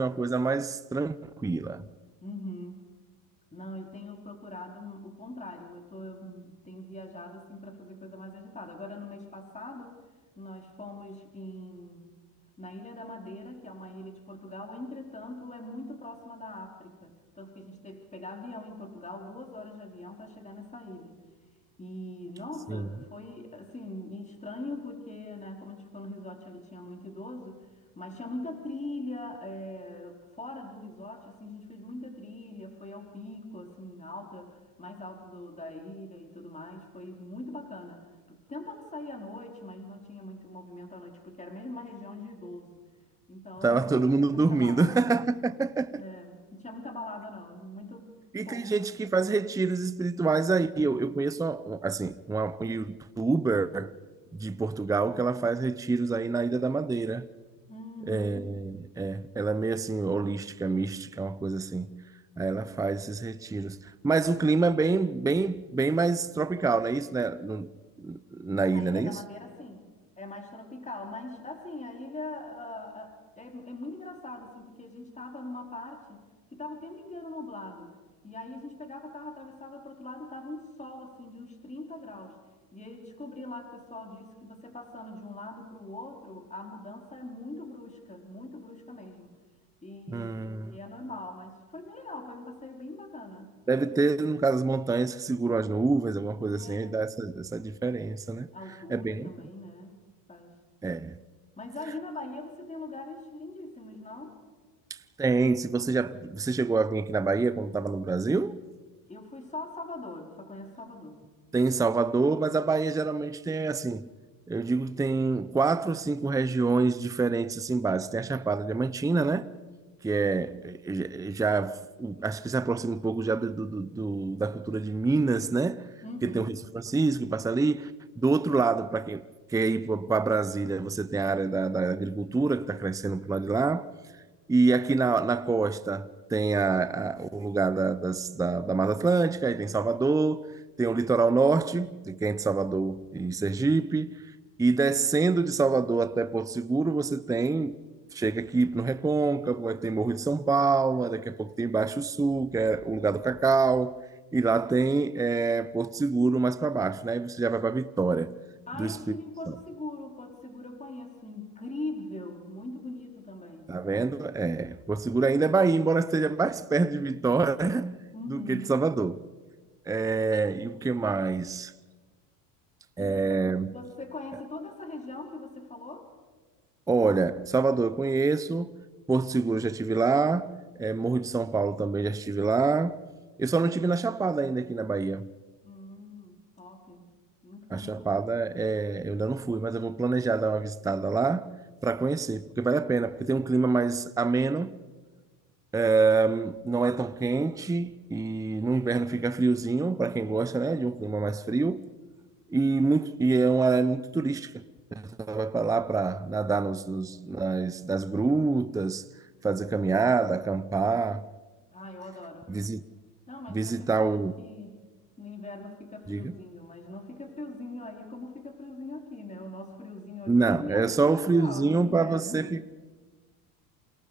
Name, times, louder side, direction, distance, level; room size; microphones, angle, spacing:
voice 1, 0.0-1.8 22.7-22.9 43.6-46.0 48.3-53.9 54.4-57.3 58.1-62.0 62.4-67.7 68.0-69.2 90.1-90.8 93.7-98.5 98.9-99.3 100.8-101.2 105.2-108.6 111.5-114.1 114.5-119.5 120.0-125.9 126.2-129.2 129.5-133.9 134.5-140.5 140.8-144.2 144.6-147.8 148.1-154.0 154.3-158.3 158.8-159.0 159.5-159.6 163.7-168.0 168.3-169.2 169.9-171.7 173.0-173.7 176.9-178.8 179.1-183.0 183.4-185.3 187.7-194.7 195.7-201.8 202.5-204.6 205.0-209.0 209.4-211.2 212.5-212.8 213.5-214.3 216.1-216.3 220.3-222.6, right 4 dB, 5° right, 0.7 m, -26 dB
voice 2, 2.2-2.8 3.5-10.0 10.4-12.1 12.6-21.2 21.8-27.6 28.0-38.0 38.3-42.8 43.3-44.1 44.3-45.0 45.9-48.1 48.4-48.8 57.7-58.5 68.7-69.9 70.2-76.2 76.5-77.9 78.2-82.4 82.7-89.3 89.8-94.3 96.5-97.0 98.5-100.6 101.6-104.4 109.1-111.2 126.0-126.6 158.7-164.0 168.1-168.8 173.0-176.0 185.6-187.1 187.4-188.1 211.7-212.5 213.3-214.8 215.2-222.6, left 2 dB, 15° left, 4.6 m, -42 dB
29.0 x 27.5 x 5.2 m
supercardioid pair, 100°, 50 cm